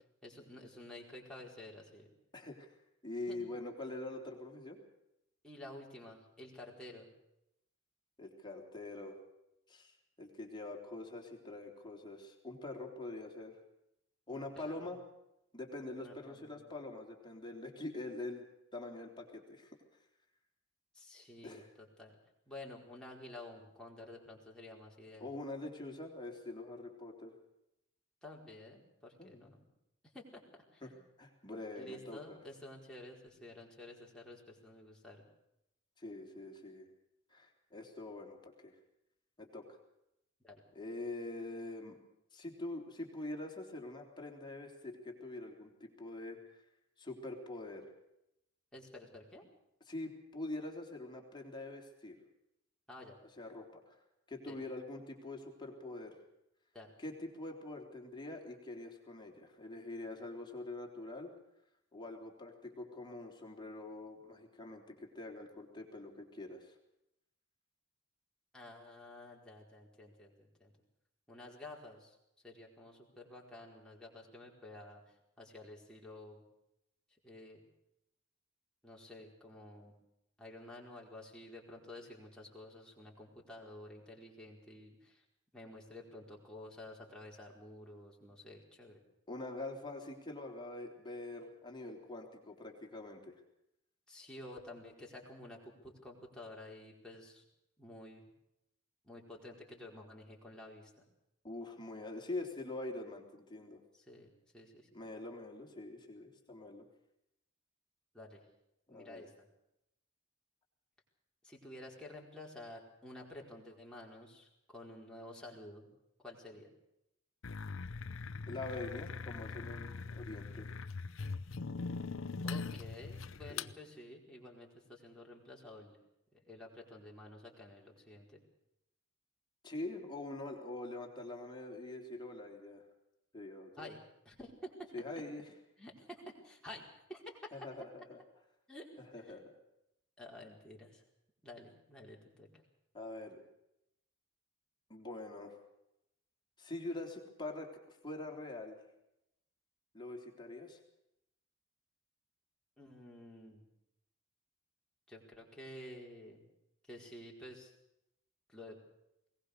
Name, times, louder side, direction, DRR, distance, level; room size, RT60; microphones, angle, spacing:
voice 1, 0.2-2.1 3.3-3.5 5.4-7.1 14.3-14.9 16.0-16.6 20.9-22.1 22.5-25.3 28.2-29.6 30.1-30.4 30.7-31.0 31.8-35.2 40.4-40.6 48.7-49.4 52.9-53.2 54.5-54.6 56.7-56.9 68.5-70.7 71.3-72.2 72.4-75.0 75.4-76.4 77.2-77.6 78.8-79.9 80.4-85.2 85.5-89.0 94.1-97.4 97.8-98.2 99.0-100.9 103.9-104.9 108.1-108.4 108.9-109.5 111.4-115.9 116.2-116.7 122.4-126.0 126.3-128.4 133.8-134.0 134.2-134.9 135.8-137.5 138.7-138.9 139.3-139.4 140.2-141.0 141.4-142.5 152.8-153.7 155.1-156.4 156.9-157.7 158.5-158.8, left 1 dB, 5° left, -3 dB, 4.8 m, -51 dB
voice 2, 2.3-2.7 3.0-4.8 8.2-9.2 9.7-13.6 14.3-15.0 15.5-18.4 18.7-19.8 21.4-21.7 25.2-27.3 29.2-29.5 30.8-30.9 31.2-32.4 36.0-36.9 37.3-38.8 39.4-39.8 40.8-42.0 42.3-46.6 47.0-47.9 49.9-52.2 53.4-54.0 54.3-56.2 57.0-61.3 61.9-66.7 89.3-93.3 101.4-103.8 104.9-106.9 108.9-109.3 118.5-120.7 123.5-123.7 129.6-132.8 133.3-133.9 134.9-135.4 137.5-138.2 139.1-139.6 142.9-143.4 144.9-145.5 146.6-148.8 149.9-150.8, left 2 dB, 25° left, 1 dB, 3.6 m, -44 dB
sound 1, 117.4-123.7, left 4 dB, 70° left, 0.7 m, -41 dB
21.5 x 19.5 x 6.7 m, 0.83 s
head